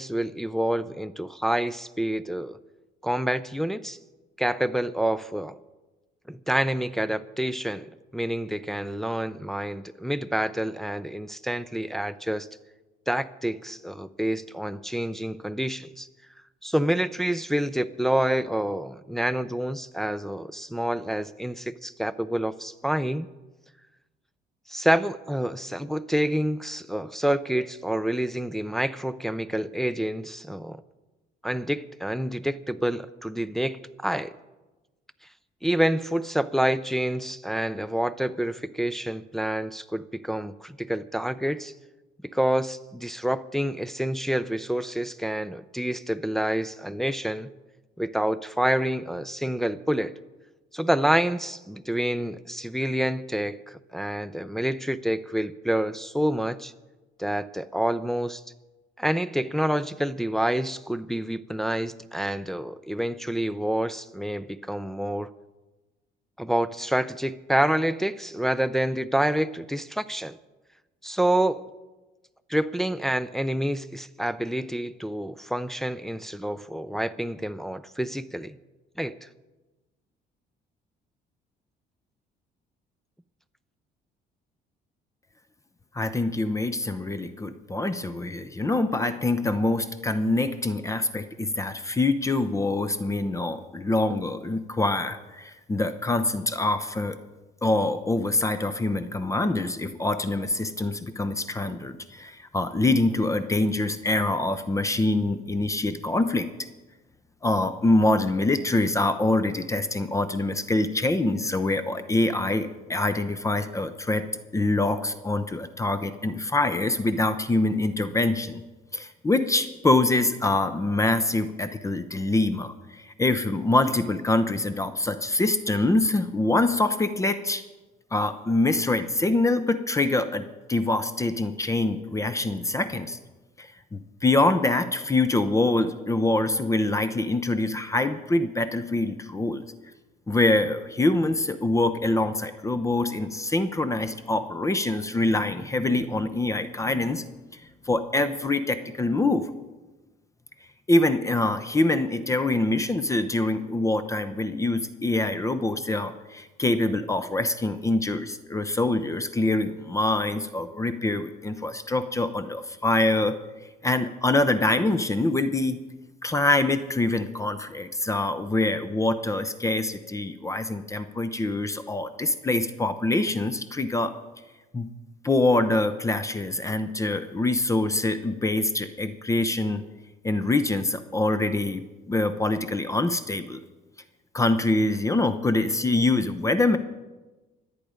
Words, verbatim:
will evolve into high speed uh, combat units capable of uh, dynamic adaptation, meaning they can learn mind mid battle and instantly adjust tactics uh, based on changing conditions. So, militaries will deploy uh, nano drones as uh, small as insects capable of spying, sabo- uh, sabotaging s- uh, circuits, or releasing the microchemical agents uh, undetect- undetectable to the naked eye. Even food supply chains and water purification plants could become critical targets because disrupting essential resources can destabilize a nation without firing a single bullet. So the lines between civilian tech and military tech will blur so much that almost any technological device could be weaponized, and uh, eventually wars may become more about strategic paralytics rather than the direct destruction. So, crippling an enemy's is ability to function instead of uh, wiping them out physically. Right. I think you made some really good points over here, you know, but I think the most connecting aspect is that future wars may no longer require the consent of uh, or oversight of human commanders if autonomous systems become standard, uh, leading to a dangerous era of machine initiate conflict. Uh, modern militaries are already testing autonomous kill chains where A I identifies a threat, locks onto a target, and fires without human intervention, which poses a massive ethical dilemma. If multiple countries adopt such systems, one software glitch, a misread signal could trigger a devastating chain reaction in seconds. Beyond that, future wars, wars will likely introduce hybrid battlefield rules where humans work alongside robots in synchronized operations, relying heavily on A I guidance for every tactical move. Even uh, humanitarian missions uh, during wartime will use A I robots uh, capable of rescuing injured soldiers, clearing mines, or repairing infrastructure under fire. And another dimension will be climate driven conflicts uh, where water scarcity, rising temperatures, or displaced populations trigger border clashes and uh, resource based aggression in regions already uh, politically unstable. Countries, you know, could see- use weather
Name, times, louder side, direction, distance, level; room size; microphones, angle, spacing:
voice 1, 0.0-2.6 3.0-4.0 4.4-5.5 6.3-12.5 13.1-16.1 16.6-23.3 24.7-30.8 31.4-34.3 35.6-41.7 42.3-47.5 48.0-50.1 50.7-56.7 57.2-58.4 59.0-65.3 66.4-70.4 71.0-71.6 72.5-78.5 79.0-79.2, right 1 dB, ahead, 0.5 m, -27 dB
voice 2, 85.9-97.2 97.6-106.5 107.4-114.2 114.5-118.6 118.9-127.6 128.1-130.4 130.7-133.2 133.6-139.6 140.3-147.2 147.5-149.4 150.9-163.3 163.8-165.8 166.2-174.1 174.7-174.9 175.2-179.8 180.2-183.6 184.3-186.8, left 2 dB, 20° left, 0.8 m, -25 dB
24.5 x 8.6 x 5.1 m
cardioid pair, 110°, 17 cm